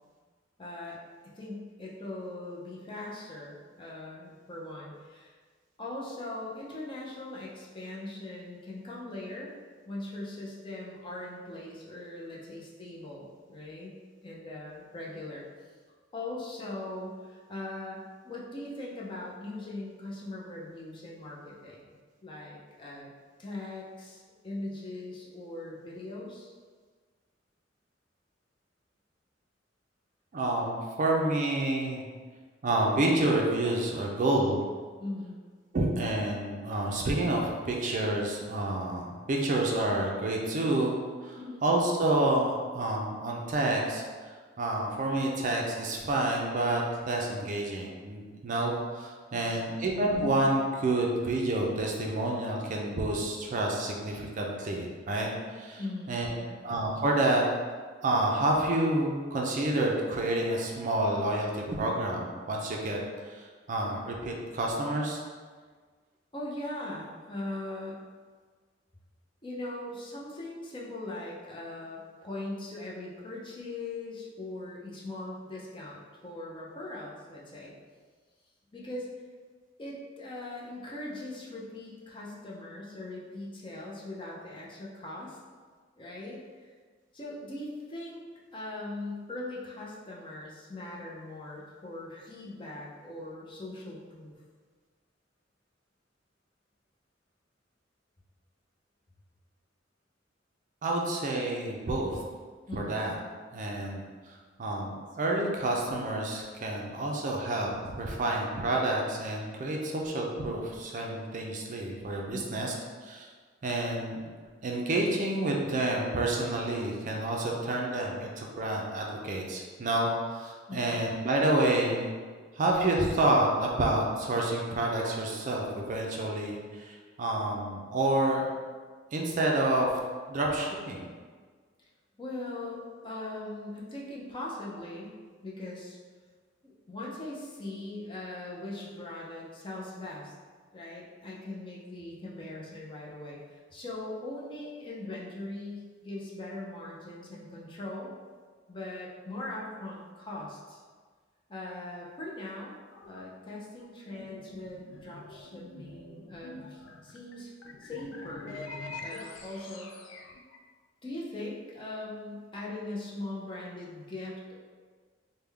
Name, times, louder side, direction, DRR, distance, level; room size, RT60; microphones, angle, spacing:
voice 1, 0.6-1.0 1.3-5.3 5.8-9.5 9.9-13.9 14.2-15.5 16.1-21.9 22.2-23.1 23.4-26.5 35.0-35.4 41.3-41.6 49.3-49.8 55.8-56.6 66.3-68.0 69.4-77.7 78.7-79.1 79.8-85.4 86.0-86.7 87.1-88.2 88.5-94.4 102.7-103.1 112.3-112.6 120.7-121.0 131.8-131.9 132.2-135.1 135.4-136.0 136.6-140.3 140.7-148.1 148.7-150.8 151.5-152.8 153.1-157.5 157.8-158.6 159.0-159.9 161.0-164.6, left 2 dB, 25° left, -4 dB, 0.6 m, -40 dB
voice 2, 30.3-32.0 32.6-34.7 35.7-41.0 41.2-55.8 56.1-56.3 56.6-57.4 58.0-63.0 63.3-65.2 100.8-102.2 102.7-103.1 103.5-112.7 113.0-113.3 113.6-114.3 114.6-122.1 122.5-128.4 129.1-129.9 130.3-131.0, right 1 dB, 45° right, -1 dB, 0.4 m, -29 dB
sound 1, 152.9-153.2 153.8-160.6, left 3 dB, 90° left, 0.4 m, -45 dB
3.5 x 2.2 x 3.3 m, 1.5 s
head